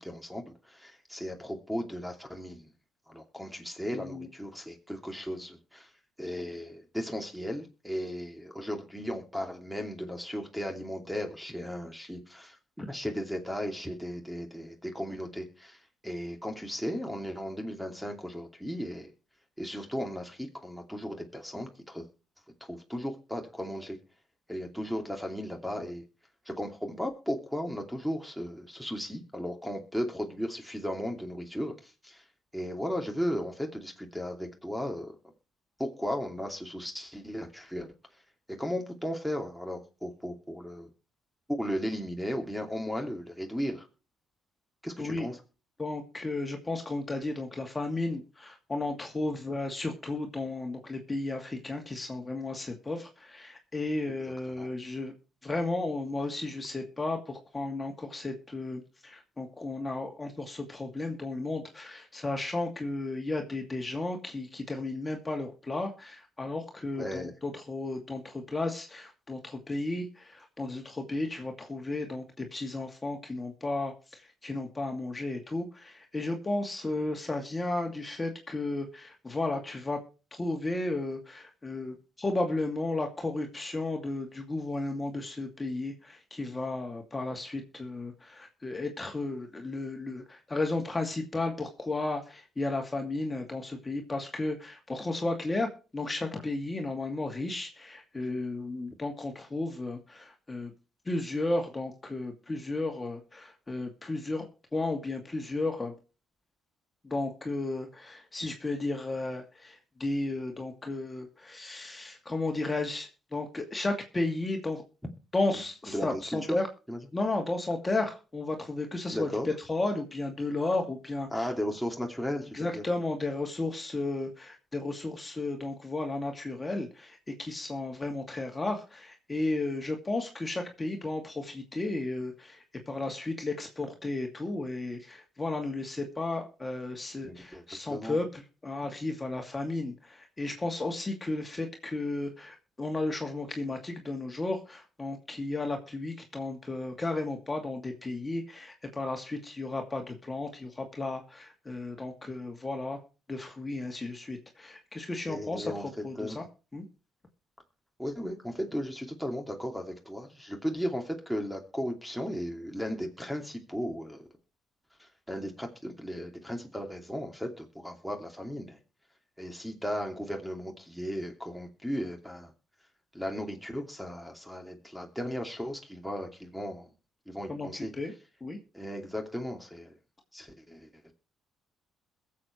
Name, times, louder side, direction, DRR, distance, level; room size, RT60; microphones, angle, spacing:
voice 1, 0.0-2.7 3.1-5.9 6.2-12.6 12.9-19.1 19.6-22.1 22.6-24.0 24.5-26.0 26.5-32.2 32.5-35.2 35.8-37.9 38.6-40.9 41.5-43.9 44.8-45.4 54.6-54.7 67.0-67.3 115.9-116.6 116.9-117.0 119.1-119.5 121.3-122.8 137.2-137.6 137.9-138.2 155.3-156.4 158.0-164.3 165.0-168.8 169.4-172.5 173.1-176.9 177.3-177.9 178.7-179.9 180.3-181.1, equal, ahead, 4 dB, 2.7 m, -36 dB
voice 2, 3.9-4.3 45.0-45.3 45.8-55.1 55.4-80.0 80.4-100.7 101.1-105.9 107.0-114.8 115.3-116.7 117.1-121.5 122.5-153.0 153.3-155.7 156.0-156.4 156.7-156.8 177.5-178.1 178.4-178.6, left 2 dB, 25° left, 3 dB, 2.5 m, -34 dB
21.5 x 7.6 x 3.2 m, 0.34 s
supercardioid pair, 60°, 0 cm